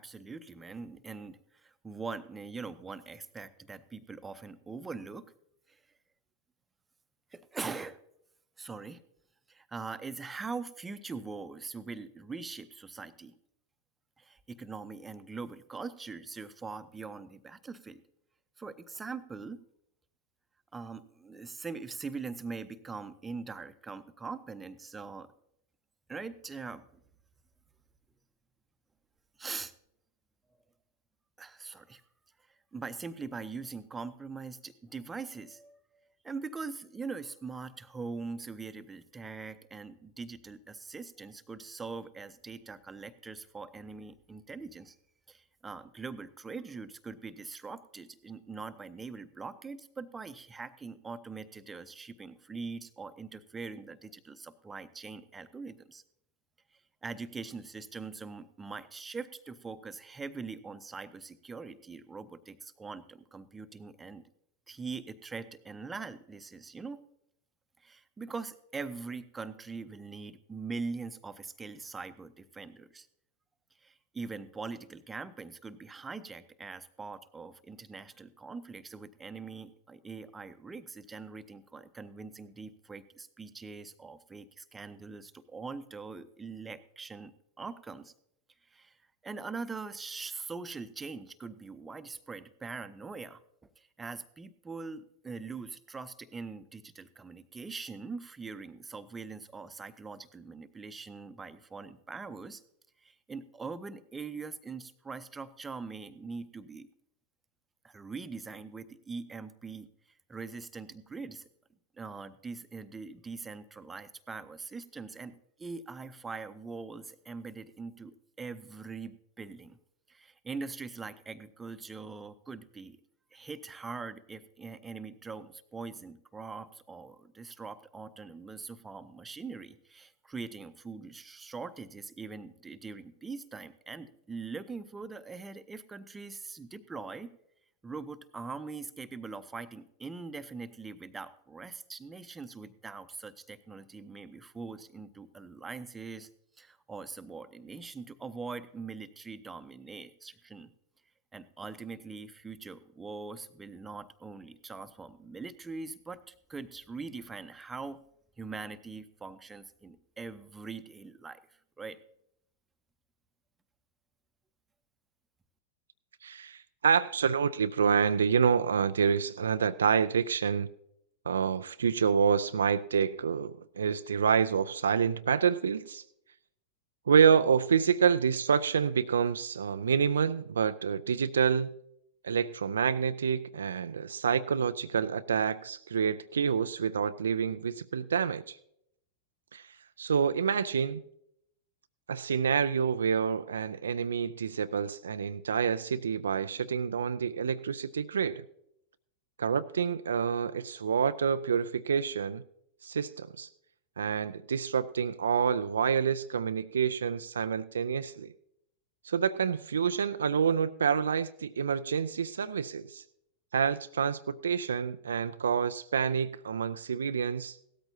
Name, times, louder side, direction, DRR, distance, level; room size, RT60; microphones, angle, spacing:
voice 1, 0.0-5.3 5.7-5.8 7.3-8.0 8.6-9.0 9.5-13.3 14.2-18.0 18.6-19.6 20.7-25.3 26.1-26.8 29.4-29.7 31.4-32.0 32.7-35.8 36.2-45.0 45.3-56.0 57.0-64.2 64.7-67.0 67.8-73.1 73.8-87.3 87.6-88.1 88.7-89.0 89.2-93.4 93.8-102.6 103.0-106.9 107.8-109.9 110.3-111.5 112.0-119.8 120.1-123.0 123.3-137.3 137.8-146.3 146.6-150.7 151.3-158.0 158.4-161.4 161.8-162.0, right 4 dB, 15° right, 11 dB, 0.7 m, -42 dB
voice 2, 166.2-170.7 171.3-176.0 177.1-181.7 182.2-188.6 189.5-189.7 190.0-191.0 192.1-198.4 199.4-202.4 202.8-203.5 204.0-208.3 209.0-213.0 213.5-217.6, right 7 dB, 70° right, 12 dB, 0.3 m, -28 dB
17.0 x 13.0 x 2.8 m, 0.75 s
figure-of-eight pair, 90°, 0 cm